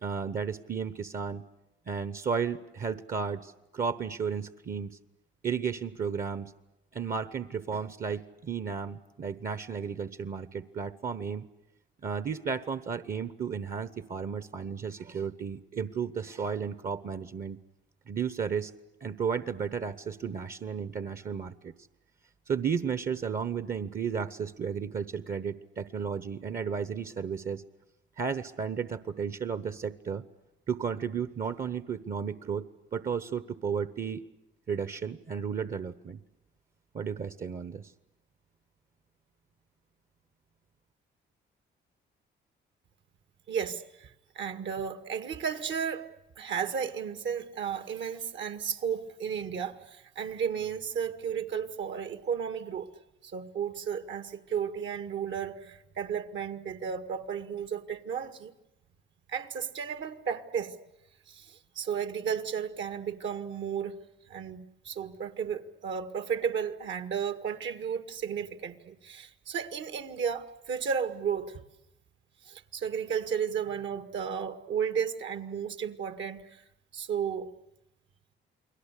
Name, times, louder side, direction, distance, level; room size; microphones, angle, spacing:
voice 1, 0.0-1.4 1.9-5.0 5.4-6.5 6.9-11.5 12.0-17.6 18.1-18.7 19.0-21.7 22.5-27.6 28.2-30.2 30.7-32.6 32.9-34.2 34.7-36.2 36.9-37.8, right 6 dB, 45° right, 1.1 m, -33 dB
voice 2, 43.5-46.1 46.4-52.9 53.2-58.5 59.3-60.8 61.3-64.0 64.3-71.6 72.4-76.6 76.9-77.5, right 7 dB, 70° right, 2.0 m, -33 dB
29.5 x 21.5 x 8.4 m
cardioid pair, 90°, 20 cm